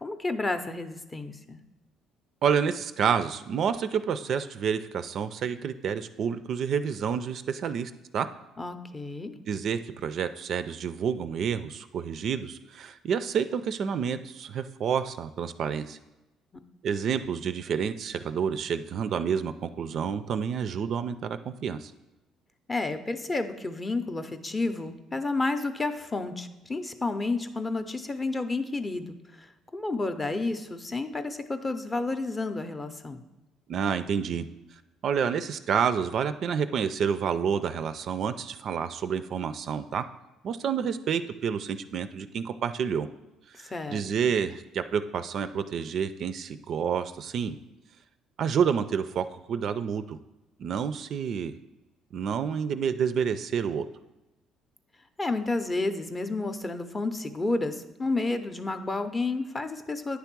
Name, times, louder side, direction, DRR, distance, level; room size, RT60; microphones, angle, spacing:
voice 1, 0.0-1.6 8.6-9.3 22.7-33.2 43.7-44.0 55.2-60.2, left 3 dB, 20° left, 8 dB, 0.5 m, -31 dB
voice 2, 2.4-8.3 9.5-16.0 16.8-21.9 33.7-34.5 35.0-40.0 40.4-43.1 43.5-47.5 48.4-50.2 50.6-51.6 52.1-53.9, right 7 dB, 50° right, 11 dB, 0.3 m, -29 dB
9.6 x 3.5 x 5.9 m, 1.0 s
cardioid pair, 120°, 0 cm